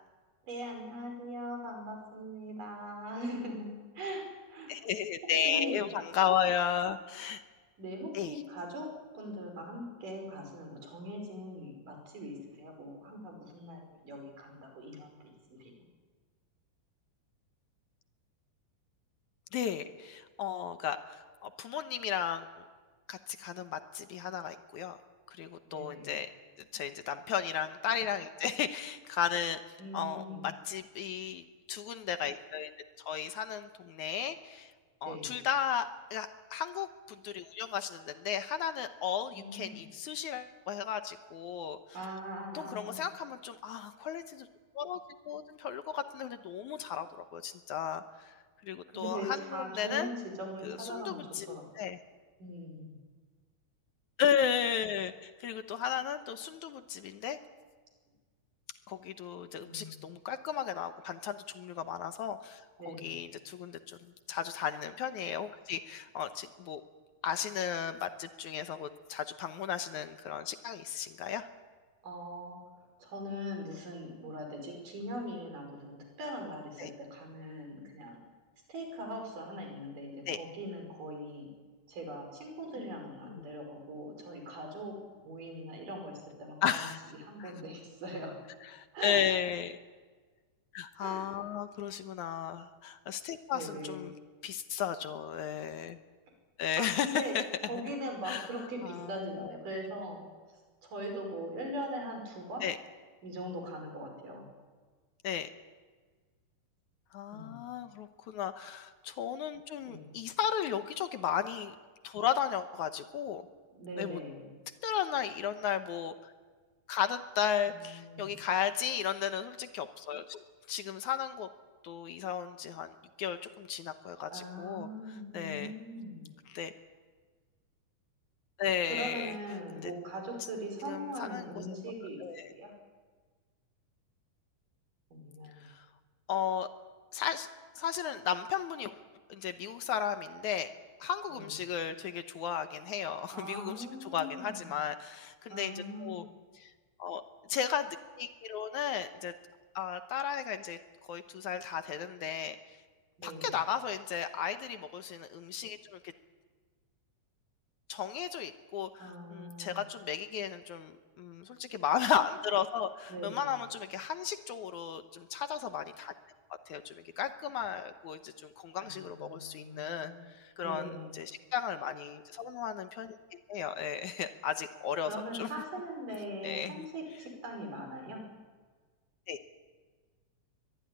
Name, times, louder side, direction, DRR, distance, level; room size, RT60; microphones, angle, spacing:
voice 1, 0.5-4.2 4.5-4.7 5.5-5.9 7.8-8.9 9.1-15.8 25.7-26.1 29.8-30.5 35.0-35.4 39.3-39.8 41.9-43.0 48.9-51.7 52.4-53.0 59.6-60.1 62.8-63.2 72.0-72.6 73.0-78.2 78.7-81.5 81.9-85.0 85.3-88.4 88.9-89.2 91.0-91.2 93.5-94.1 96.8-97.4 97.7-100.2 100.8-102.7 103.2-104.5 107.3-107.6 109.9-110.1 113.8-114.5 117.7-118.3 124.3-126.3 128.9-132.2 132.5-132.7 135.1-135.7 141.3-141.5 143.3-144.7 145.5-146.2 153.2-153.5 159.0-159.8 163.1-163.5 168.8-170.2 170.6-171.2 175.1-178.3, equal, 75° right, 4 dB, 6.9 m, -41 dB
voice 2, 4.7-7.4 8.1-8.3 19.5-22.5 23.1-25.0 25.4-26.3 26.7-29.6 29.9-34.7 35.0-41.8 42.5-44.5 44.8-45.0 45.3-47.1 47.3-48.3 48.6-50.1 50.6-52.0 54.2-57.4 58.9-62.6 62.9-64.0 64.3-66.8 67.2-71.5 76.8-76.9 80.3-80.4 82.9-83.4 86.6-87.0 87.4-87.5 88.7-89.8 90.7-94.1 94.4-96.0 96.6-97.4 98.2-98.5 98.8-99.8 102.6-102.8 105.2-105.5 107.1-111.8 112.0-113.4 114.0-114.2 114.8-116.3 116.9-121.5 121.8-122.9 123.2-124.9 125.3-125.7 126.5-126.7 128.6-129.3 129.8-129.9 130.9-131.6 132.2-132.5 135.6-135.9 136.3-136.7 137.1-137.5 137.8-139.0 139.3-140.7 141.0-143.9 144.1-146.3 146.6-146.7 147.0-147.2 147.5-149.3 149.8-150.8 151.1-152.6 153.2-156.1 157.9-166.1 166.7-170.1 170.4-175.5 176.4-176.9 179.3-179.4, left 9 dB, 70° left, 10 dB, 2.3 m, -34 dB
23.0 x 21.5 x 9.9 m, 1.4 s
omnidirectional pair, 3.8 m